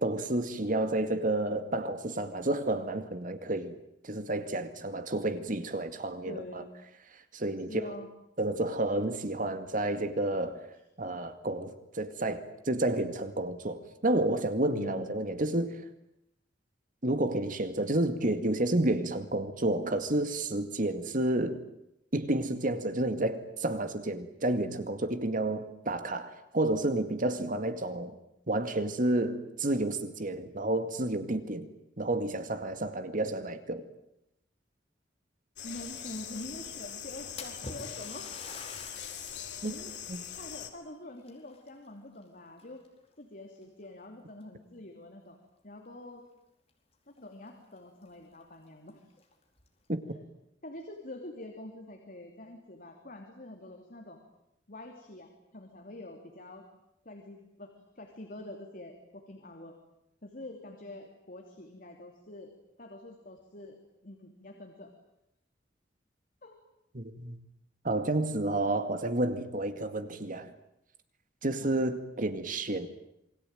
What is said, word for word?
都是需要在这个办公室上班，是很难很难可以就是在家里上班，除非你自己出来创业的话，对，所以你就哦，真的是很喜欢在这个呃工在在就在远程工作。那我我想问你啦，我想问你啊，就是如果给你选择，就是远有些是远程工作，可是时间是一定是这样子的，就是你在上班时间在远程工作一定要打卡，或者是你比较喜欢那种完全是自由时间，然后自由地点，然后你想上班就上班，你比较喜欢哪一个？你很想肯定是选 P S 吧？因为什么？大的大多数人肯定都向往这种吧，就自己的时间，然后就真的很自由的那种，然后过后那种应该怎么成为老板娘吧？感觉就只有自己的公司才可以这样子吧，不然就是很多都是那种外企啊，他们才会有比较 flexible flexible 的这些 working hour。可是感觉国企应该都是大多数都是嗯要跟着。嗯，好，这样子哦，我再问你多一个问题啊，就是给你选，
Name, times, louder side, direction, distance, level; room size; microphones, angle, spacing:
voice 1, 0.0-3.7 4.0-6.6 7.3-7.7 8.4-10.7 11.0-15.8 17.0-21.6 22.1-28.1 28.5-31.7 32.0-33.9 39.6-39.8 40.1-40.2 49.9-50.0 66.9-67.4 67.8-70.5 71.4-72.9, right 1 dB, 50° right, 2.1 m, -30 dB
voice 2, 6.3-6.7 7.7-8.1 14.7-15.3 35.6-38.3 39.6-39.9 40.4-42.8 43.2-45.4 45.6-46.2 47.1-49.0 50.6-54.2 54.7-56.6 57.0-59.7 60.2-62.5 62.8-63.8 64.0-64.9 66.4-66.5 71.6-71.7, left 1 dB, 50° left, 3.1 m, -46 dB
sound 1, 35.6-40.7, left 8 dB, 75° left, 3.4 m, -42 dB
Splash splatter, 37.4-39.7 40.2-40.3 41.2-42.2 42.6-43.0 43.8-43.9 44.4-44.5 46.7-46.8 47.1-47.2 47.8-47.9 48.3-48.4 49.1-49.7, left 4 dB, 35° left, 4.8 m, -46 dB
28.0 x 22.5 x 9.1 m
head